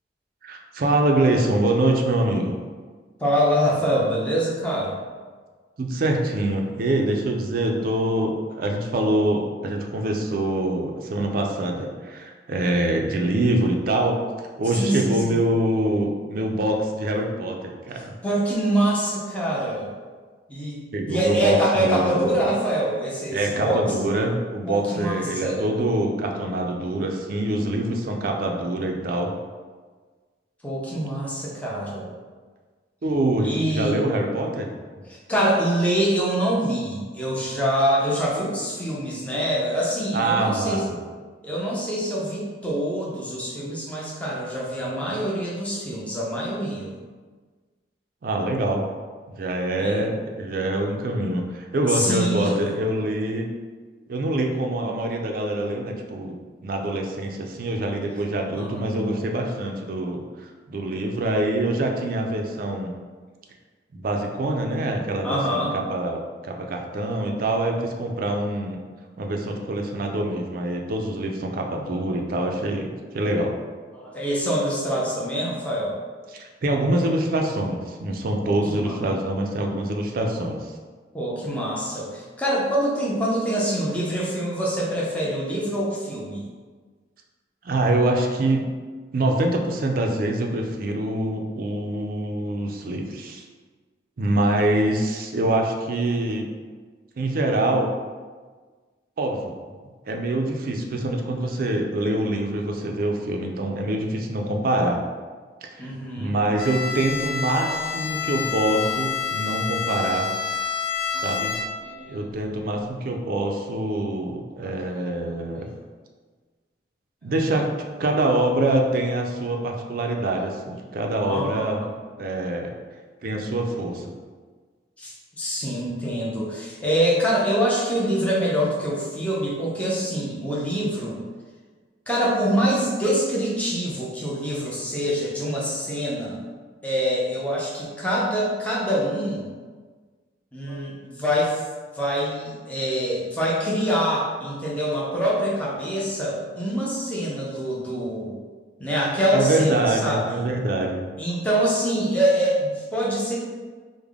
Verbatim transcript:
Fala, Gleison. Boa noite, meu amigo. Fala, Rafael, beleza, cara? Tudo certinho. Ei, deixa eu dizer, eu tô. A gente falou, a gente conversou semana passada, é, de livro e tal. Hoje Sim, sim, chegou sim. meu meu box de Harry Potter, cara. Pô, que massa, cara. E, e Chegou meu é, é, box ca- é capa dura, do. Rafael? Esse, É esse capa box? dura. O Pô, que box é, ele é massa. todo cartonado duro, assim, e os livros são capa dura e tal. Pô, que massa, cara. Tu já leu E, Harry Potter? cara, ler eu não li. Eu já, eu já vi os filmes, né? Assim, eu Ah, não sei, massa. eu não sei se eu vi todos os filmes, mas, cara, eu já vi a maioria dos filmes, a maioria. Ah, legal. Já é, É, já é um caminho. Eu gosto de Harry sim, Potter. Eu li, eu não li como a maioria da galera leu, né? Tipo, na adolescência, assim, eu já li depois de adulto, mas eu gostei bastante do, do livro. Aí eu já tinha a versão basicona, né? Aquela versão aham. capa, capa cartão e tal. Aí eu quis comprar um, uma versão de colecionador mesmo. Aí todos os livros são capa dura e tal. Achei, achei legal. Esses são ilustrados também, Rafael? Tem algumas ilustrações. Não são Pô, todos que, ma ilustrados, não, mas tem algumas ilustrações. Pô, que massa. Cara, quando tem, quando tem assim o livro e o filme, você prefere o livro ou o filme? Ah, eu acho que noventa por cento das vezes eu prefiro os livros. Mas eu acho que, em geral, óbvio, é meio difícil, principalmente quando você lê o livro e você vê o filme. Então, é meio difícil não comparar. Uhum. Mas eu tento o máximo que eu posso não comparar, sabe? Eu tento o máximo que eu posso. eh, deixar que tipo, cada obra tem a sua particularidade, assim, tipo, cada obra Aham. é, tem a sua força. Sim, entendo. É, cara, eu acho que o livro é melhor do que o filme, porque assim, o livro. Cara, por mais descritivo que o livro seja de uma cena, é, eu acho que cada, cada um hum, vai, vai, é, vai criar, entendeu? Na própria cabeça, uma cena do, do, né? Aquela É cena, verdade, é sabe? verdade. Então, assim, é, é, pode ser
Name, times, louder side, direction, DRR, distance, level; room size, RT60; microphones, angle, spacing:
voice 1, 0.4-2.6 5.8-14.2 14.6-18.1 20.9-22.3 23.3-29.3 33.0-34.7 40.1-41.0 48.2-48.9 49.4-53.5 54.1-60.2 60.7-62.9 63.9-68.8 69.2-73.5 76.3-80.7 87.6-88.7 89.1-93.4 94.2-96.5 97.2-97.9 99.2-99.5 100.1-105.0 105.6-105.9 106.2-110.3 111.2-111.5 112.1-115.7 117.2-117.7 118.0-121.8 122.2-122.7 123.2-124.1 149.3-151.1, right 1 dB, 50° right, 2 dB, 0.4 m, -25 dB
voice 2, 3.2-5.0 14.7-15.4 17.9-19.9 20.5-23.8 24.7-25.6 30.6-32.1 33.4-33.9 35.1-40.8 41.4-46.9 49.8-50.0 51.8-52.7 58.5-59.2 65.2-65.8 73.9-76.0 78.5-79.0 81.1-86.5 101.6-101.7 102.9-103.0 105.8-106.4 107.5-107.9 111.1-111.4 111.8-112.2 114.6-115.0 115.5-115.8 121.3-121.9 125.0-131.2 132.1-136.4 136.8-139.4 140.5-141.6 141.9-148.4 148.8-150.4 151.2-153.4, equal, 10° left, -5 dB, 0.5 m, -25 dB
Bowed string instrument, 106.6-112.0, left 6 dB, 65° left, 0.5 m, -28 dB
3.3 x 2.1 x 3.5 m, 1.4 s
head